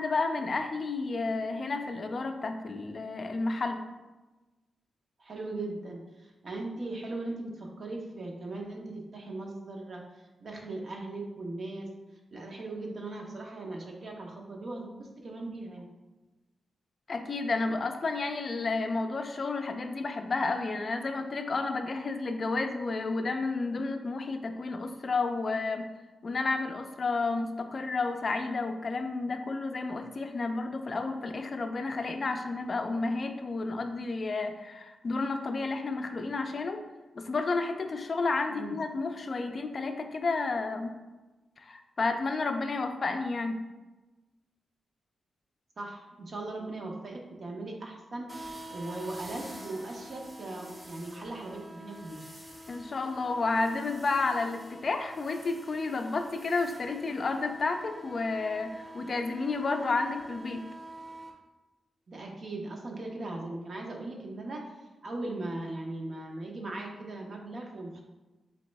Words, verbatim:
بقى من اهلي آه، هنا في الاداره بتاعت ال- المحل. حلو جدا. يعني انت حلو ان انت بتفكري في كمان ان انت تفتحي مصدر دخل لاهلك والناس. لا ده حلو جدا، انا بصراحه يعني اشجعك على الخطوه دي وهتتبسطي كمان بيها يعني. اكيد انا ب- اصلا يعني ال- موضوع الشغل والحاجات دي بحبها قوي. يعني انا زي ما قلت لك، انا بجهز للجواز و- وده من ضمن طموحي، تكوين اسره و... وان انا اعمل اسره مستقره وسعيده والكلام ده كله. زي ما قلتي احنا برضو في الاول وفي الاخر ربنا خلقنا عشان نبقى امهات ونقضي دورنا الطبيعي اللي احنا مخلوقين عشانه. بس برضو انا حته الشغل عندي مم. فيها طموح شويتين تلاتة كده، فاتمنى ربنا يوفقني يعني. صح، ان شاء الله ربنا يوفقك وتعملي احسن و- والذ واشيك آه، يعني محل حلويات في الدنيا كلها. ان شاء الله، وهعزمك بقى على الافتتاح وانتي تكوني ظبطتي كده واشتريتي الارض بتاعتك و... وتعزميني برضو عندك في البيت. ده اكيد، اصلا كده كده هعزمك. انا عايزه اقول لك ان انا اول ما يعني ما, ما يجي معايا كده مبلغ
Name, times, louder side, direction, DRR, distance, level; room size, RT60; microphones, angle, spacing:
voice 1, 0.0-3.8 17.1-25.9 26.2-36.8 37.1-40.9 41.6-43.6 52.7-60.7, left 3 dB, 45° left, 6 dB, 0.3 m, -31 dB
voice 2, 5.2-11.9 12.3-15.9 38.5-38.8 45.8-52.2 62.1-64.7 65.0-68.0, right 2 dB, 50° right, 1 dB, 0.7 m, -39 dB
sound 1, 48.3-61.3, equal, 15° right, 0.7 m, -47 dB
4.1 x 3.0 x 3.3 m, 1.1 s
cardioid pair, 105°, 0 cm